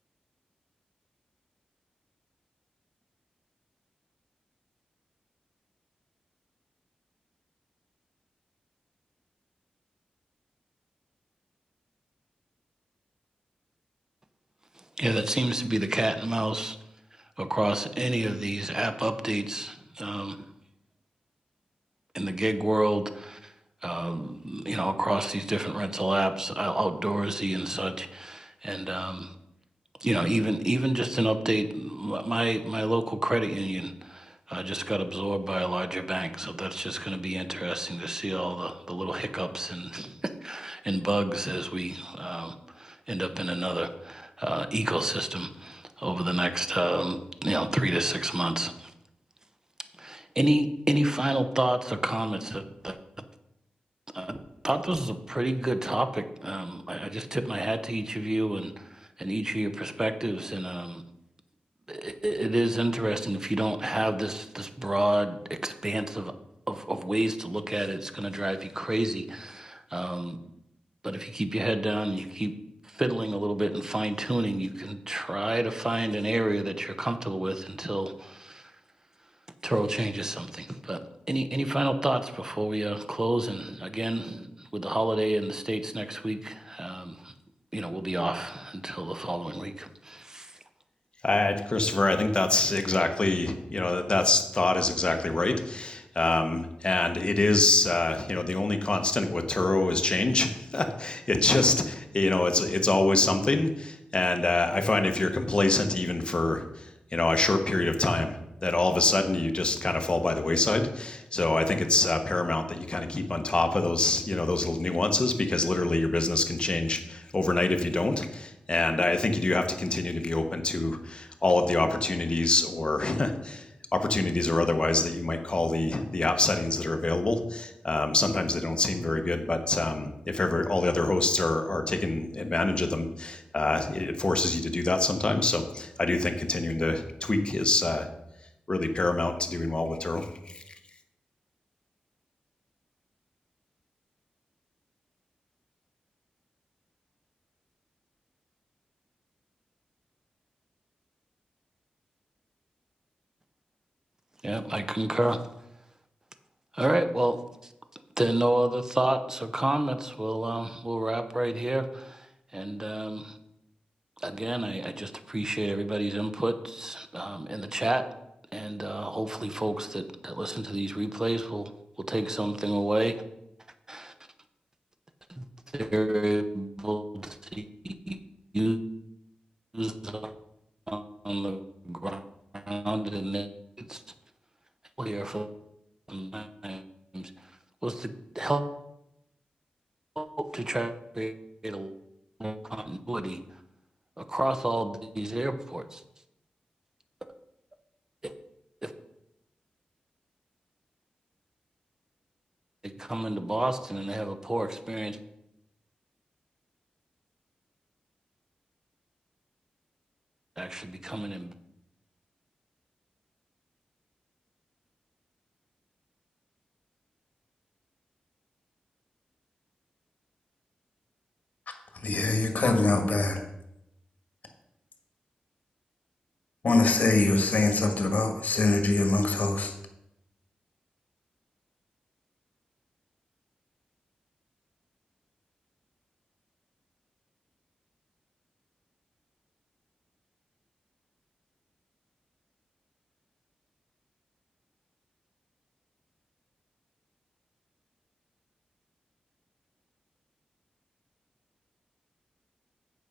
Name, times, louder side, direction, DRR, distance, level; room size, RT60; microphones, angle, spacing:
voice 1, 14.8-16.8 17.4-20.4 22.1-23.5 23.8-29.4 30.0-48.9 50.0-53.0 54.1-61.0 61.9-66.3 66.7-70.4 71.0-72.5 72.8-78.7 79.6-81.0 81.3-87.3 87.7-90.6 154.4-155.4 156.7-157.7 158.2-162.3 162.5-163.4 164.2-168.0 168.5-171.7 172.0-173.1 173.9-174.1 175.3-175.5 175.7-178.2 178.5-178.8 179.7-180.3 180.9-182.2 182.5-183.5 183.8-184.0 185.0-185.5 186.1-186.8 187.1-187.3 187.8-188.6 190.2-190.3 190.5-191.3 191.6-191.9 192.4-193.4 194.2-196.0 198.2-198.3 198.8-198.9 202.8-205.2 210.6-211.5, right 1 dB, 20° right, 10 dB, 0.8 m, -30 dB
voice 2, 91.2-138.1 138.7-140.6, left 2 dB, 35° left, 6 dB, 1.1 m, -26 dB
voice 3, 221.9-223.4 226.6-229.8, left 3 dB, 60° left, 4 dB, 1.6 m, -24 dB
8.3 x 6.1 x 5.3 m, 0.84 s
wide cardioid pair, 85°, 3 cm